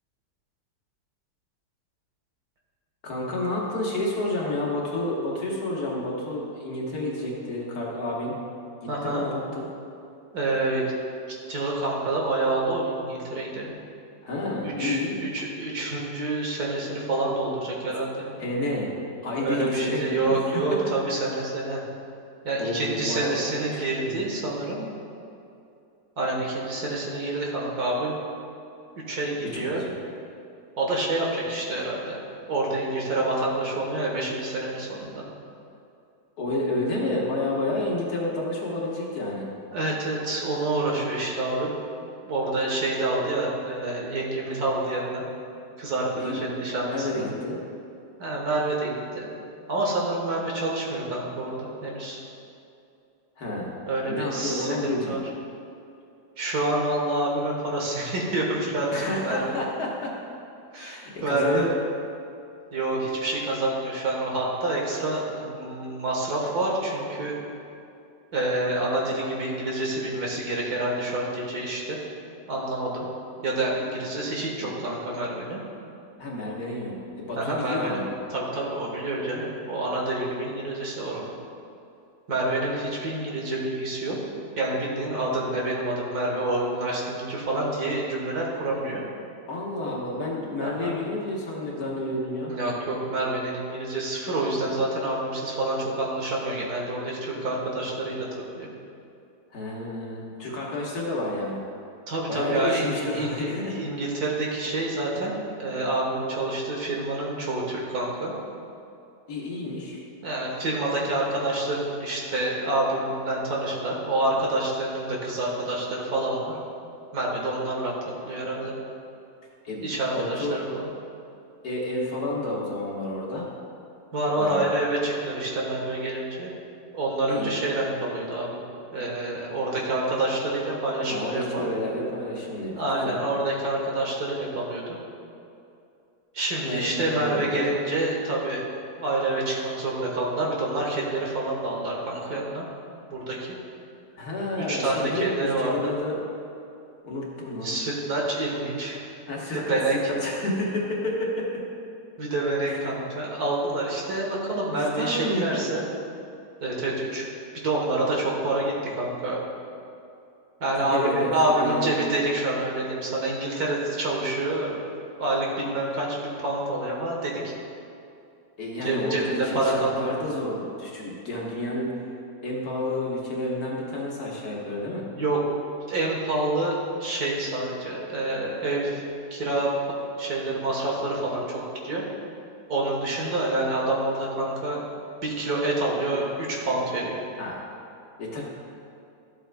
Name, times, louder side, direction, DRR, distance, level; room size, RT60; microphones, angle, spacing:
voice 1, 3.0-8.3 8.8-9.7 14.2-15.2 18.4-18.9 19.2-20.2 22.6-23.4 23.7-24.2 29.4-29.9 36.4-39.5 46.2-46.5 46.9-47.6 53.4-53.8 54.0-55.2 58.9-60.1 60.7-61.7 74.6-74.7 76.2-78.1 89.5-92.5 99.5-101.6 102.3-103.8 109.3-110.0 119.6-119.8 120.1-120.6 121.6-123.5 124.4-124.7 127.3-127.6 131.1-133.2 136.6-137.6 144.2-146.2 147.0-147.7 149.3-151.5 154.7-155.7 160.8-162.1 168.6-172.1 172.4-175.0 187.4-187.6 188.2-188.4, left 1 dB, 65° left, -3 dB, 1.8 m, -30 dB
voice 2, 8.9-9.2 10.3-10.8 11.5-13.7 14.6-15.0 15.3-18.2 19.4-21.8 22.4-24.9 26.2-28.2 29.1-29.8 30.8-32.2 32.5-35.2 39.7-41.8 42.2-45.2 45.8-47.3 48.2-49.3 49.7-52.2 53.9-55.2 56.4-59.6 60.7-61.7 62.7-67.4 68.3-72.0 72.5-73.1 73.4-75.6 77.4-78.0 78.3-81.3 82.3-84.2 84.6-89.0 90.6-91.0 92.5-98.3 98.6-98.7 102.1-108.4 110.2-116.6 117.1-118.0 118.2-118.7 119.8-120.9 124.1-126.5 126.9-128.6 128.9-131.6 132.8-135.0 136.3-138.7 139.0-142.6 143.1-143.6 144.6-145.9 147.6-149.0 149.5-150.0 152.2-155.9 156.6-157.3 157.5-159.4 160.6-164.8 165.2-167.5 168.8-170.1 175.2-175.4 175.9-179.0 179.3-179.7 180.2-181.5 181.8-182.0 182.7-184.8 185.2-187.2, right 2 dB, 65° right, -2 dB, 1.8 m, -27 dB
12.5 x 7.8 x 2.3 m, 2.6 s
omnidirectional pair, 1.8 m